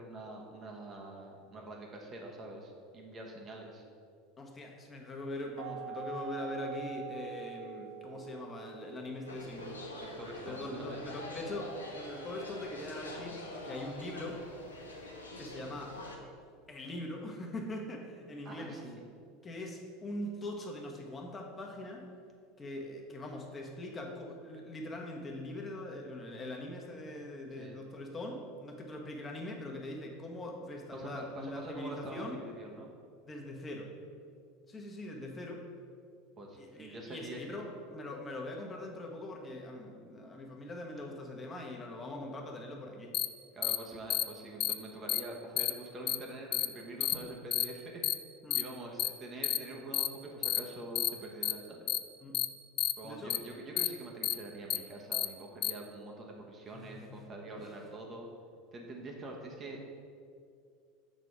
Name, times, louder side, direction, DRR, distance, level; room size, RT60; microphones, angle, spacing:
voice 1, 0.0-3.8 10.0-11.0 18.4-19.1 27.5-27.8 30.9-32.9 36.4-37.6 43.5-48.0 48.5-51.9 53.0-58.3 58.7-59.8, right 1 dB, 35° right, 0 dB, 1.0 m, -45 dB
voice 2, 4.4-9.8 10.4-14.4 15.4-15.9 16.7-18.8 19.4-22.1 22.6-32.4 33.2-33.9 34.7-35.6 36.6-43.2 48.4-48.6 52.2-52.4 53.0-53.3 56.7-57.2 57.6-57.7, left 1 dB, 25° left, 0 dB, 1.1 m, -42 dB
sound 1, 5.6-11.0, right 8 dB, 70° right, 0.4 m, -45 dB
sound 2, 9.3-16.2, left 1 dB, 90° left, 0.7 m, -45 dB
sound 3, 43.1-43.3 43.6-43.8 44.1-44.2 44.6-44.7 45.1-45.2 45.6-45.7 46.1-46.2 46.5-46.7 47.0-47.1 47.5-47.6 48.0-48.1 48.5-48.6 49.0-49.1 49.4-49.6 49.9-50.1 50.4-50.6 50.9-51.1 51.4-51.5 51.9-52.0 52.3-52.4 52.8-52.9 53.3-53.4 53.8-53.9 54.2-54.3 54.7-54.8 55.1-55.2 55.6-55.7, left 11 dB, 40° left, 0.3 m, -29 dB
6.5 x 4.0 x 4.9 m, 2.3 s
hypercardioid pair, 80°, 0 cm